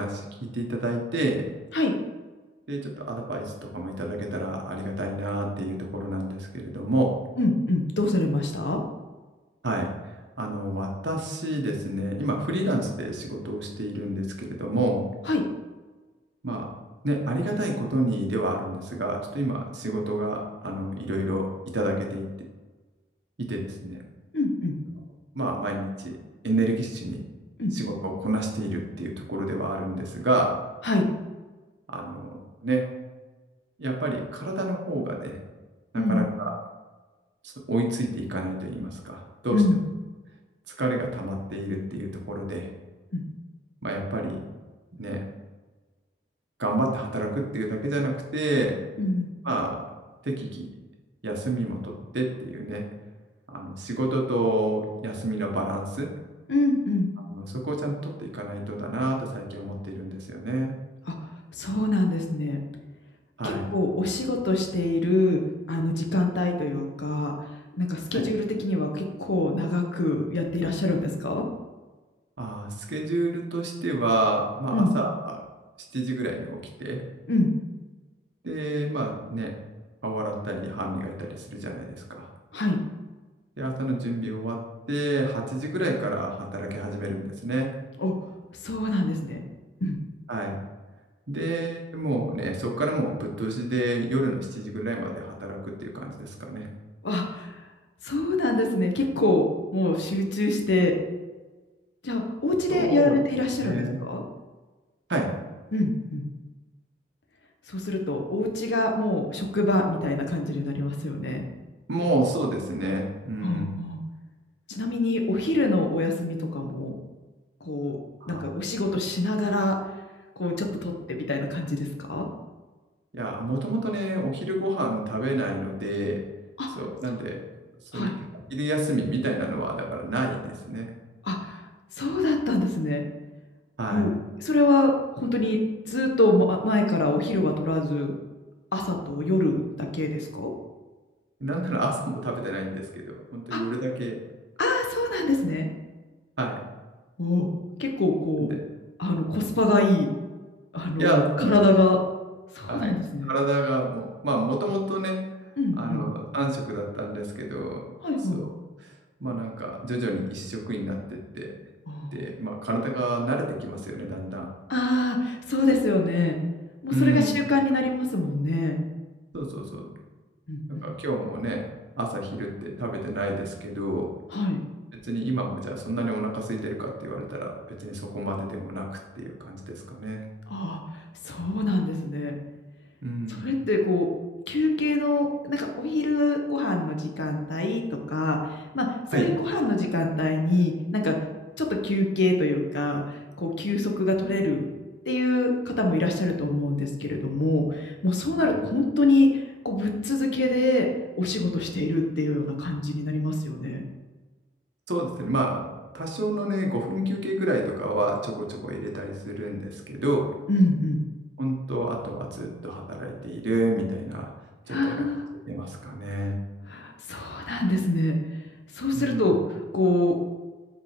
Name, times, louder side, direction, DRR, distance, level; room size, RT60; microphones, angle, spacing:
voice 1, 0.0-1.4 2.7-7.1 9.6-9.9 10.4-15.0 16.4-16.7 17.0-21.5 21.7-22.3 23.4-24.0 25.3-26.2 26.4-27.2 27.7-30.5 31.9-32.9 33.8-35.4 35.9-36.5 37.4-39.6 40.8-42.7 43.8-44.4 45.0-45.2 46.6-48.8 49.4-49.8 50.2-50.6 51.2-52.8 53.5-56.1 57.3-60.7 63.4-63.7 68.1-68.3 72.4-75.4 75.9-77.0 78.4-79.5 80.0-82.3 83.6-84.6 84.9-87.7 90.3-90.6 91.3-96.7 102.7-103.2 103.6-104.0 105.1-105.3 111.9-113.7 118.2-118.5 123.1-126.2 126.7-127.4 127.9-128.1 128.5-130.9 133.8-134.1 141.4-144.2 146.4-146.6 148.4-148.6 151.0-151.7 152.7-153.0 153.3-155.2 155.8-157.8 158.3-158.5 159.2-161.5 162.1-164.5 166.9-167.3 169.3-169.9 170.7-171.6 172.0-174.1 175.0-177.5 177.8-180.2 183.0-183.4 189.1-189.3 198.4-198.5 204.9-205.7 205.9-210.3 211.4-214.3 214.7-215.1 215.4-216.3 218.9-219.3, right 1 dB, 85° right, 1 dB, 1.3 m, -29 dB
voice 2, 7.4-8.8 15.3-15.4 24.3-24.8 27.6-27.7 30.8-31.0 35.9-36.3 39.5-39.8 43.1-43.2 49.0-49.3 56.5-57.1 61.1-61.2 61.6-62.6 63.4-65.4 65.7-67.3 67.8-71.4 74.7-74.9 77.3-77.5 82.5-82.8 88.0-88.1 88.6-89.4 89.8-90.0 97.0-97.5 98.0-99.5 99.7-100.9 102.0-104.2 105.7-106.2 107.7-111.4 113.4-114.0 114.7-116.9 117.6-118.0 118.3-119.7 120.4-122.2 126.6-126.7 127.9-128.1 131.2-131.6 132.0-133.0 133.9-134.1 134.4-135.6 135.9-138.2 138.7-140.5 143.5-143.6 144.6-145.7 147.2-147.5 147.8-148.5 149.0-150.1 150.7-152.0 152.5-153.3 155.6-156.0 158.0-158.4 161.9-162.1 164.7-166.4 166.8-168.8 170.5-170.8 174.3-174.6 180.5-180.8 181.2-182.4 183.4-184.1 184.5-191.1 191.6-193.0 193.4-194.6 195.1-200.9 201.2-203.8 210.5-211.0 214.7-215.2 216.7-218.2 218.8-219.4 219.7-220.1, left 2 dB, 80° left, 3 dB, 1.1 m, -25 dB
7.3 x 3.7 x 5.0 m, 1.2 s
head